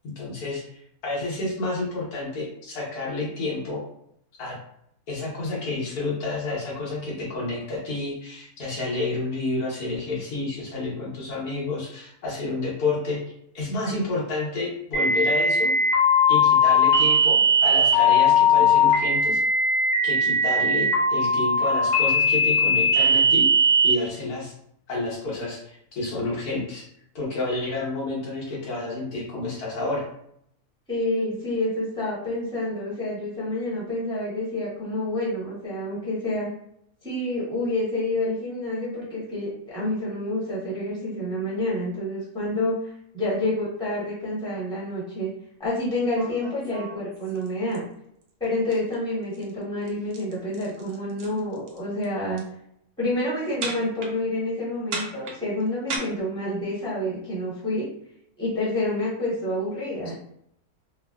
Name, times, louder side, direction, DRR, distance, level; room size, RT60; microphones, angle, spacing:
voice 1, 0.0-3.8 4.4-4.6 5.1-15.7 16.3-19.4 20.0-24.5 24.9-26.8 27.1-30.1, left 2 dB, 90° left, -4 dB, 1.5 m, -30 dB
sound 1, 14.9-23.9, left 1 dB, 60° left, 1.1 m, -19 dB
voice 2, 30.9-36.5 37.0-42.8 43.1-45.3 45.6-47.9 48.4-52.4 53.0-57.9 58.4-60.1, left 1 dB, 5° left, -7 dB, 0.8 m, -28 dB
sound 2, 45.6-45.7 46.1-47.8 48.2-48.4 48.7-48.9 49.2-49.5 49.8-51.8 52.0-52.5 53.6-54.1 54.9-56.0, right 4 dB, 75° right, 1.0 m, -35 dB
3.2 x 2.1 x 2.3 m, 0.71 s
omnidirectional pair, 1.6 m